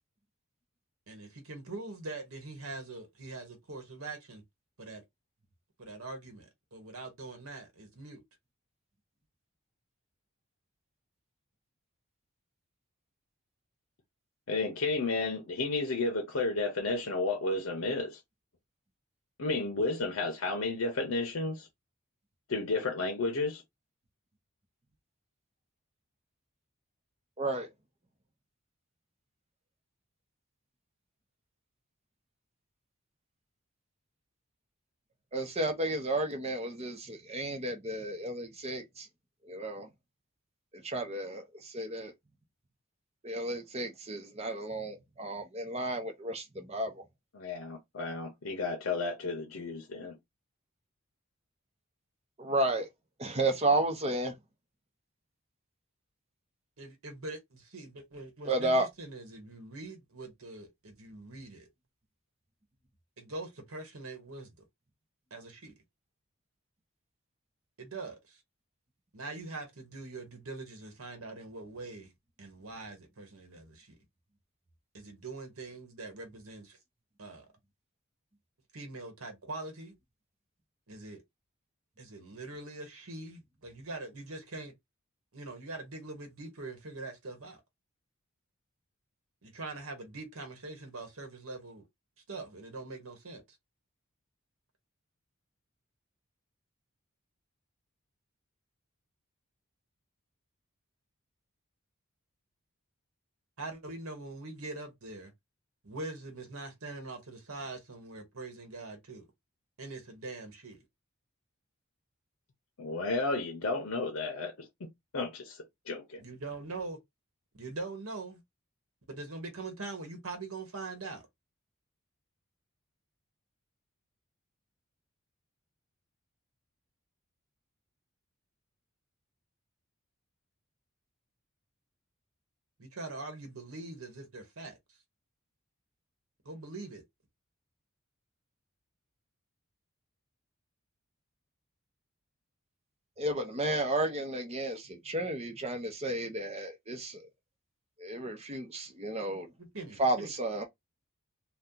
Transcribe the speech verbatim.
And if he can prove that, then he has a he has a course of action for that for that argument. But without doing that, it's mute. And Kitty Man, he needs to give a clear definition of what wisdom is. I mean, wisdom has how many definitions through different languages? Right. I say, I think his argument was just aimed at the L X X. You know, they try to say that the L X X is not alone, um, in line with the rest of the Bible. Yeah, well, you got to tell that to the Jews then. Right. That's what I was saying. If, if but see, but what's but, uh, interesting is if you read what the if you read it, it goes to personate wisdom as a sheep. It does. Now you have to do your due diligence and find out in what way and why is it personated as a sheep. Is it doing things that represents uh, female type quality? Is it is it literally a she? Like you gotta, you just can't, you know, you gotta dig a little bit deeper and figure that stuff out. You're trying to have a deep conversation about surface level stuff, and it don't make no sense. How do we know when we get up there, wisdom is not standing off to the side somewhere praising God too, and it's a damn sheep? Well, you don't know that. I'm just joking. You don't know. You don't know. But there's going to be coming time where you probably going to find out. You try to argue beliefs as if they're facts. Go believe it. Yeah, but the man arguing against the Trinity, trying to say that this, it refutes, you know, Father, Son.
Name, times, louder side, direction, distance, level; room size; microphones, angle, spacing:
voice 1, 1.1-4.4 4.8-5.0 5.8-8.2 56.8-61.7 63.2-64.5 65.3-65.7 67.8-68.4 69.1-72.1 72.4-74.0 74.9-76.8 77.2-77.5 78.7-79.9 80.9-81.2 82.0-84.7 85.3-87.6 89.4-91.9 92.3-93.4 103.6-105.3 105.8-109.3 109.8-110.8 116.2-117.0 117.5-118.4 119.1-121.3 132.8-134.8 136.4-137.0 149.6-150.3, right 3 dB, 80° right, 1.1 m, -43 dB
voice 2, 14.5-18.2 19.4-21.7 22.5-23.6 47.3-50.2 112.8-116.2, left 3 dB, 70° left, 0.7 m, -32 dB
voice 3, 27.4-27.7 35.3-39.1 39.4-39.9 40.7-42.1 43.2-47.0 52.4-52.9 53.2-54.4 58.4-58.9 143.2-147.3 148.0-149.5 150.0-150.6, right 1 dB, 30° right, 0.7 m, -32 dB
2.8 x 2.3 x 3.6 m
head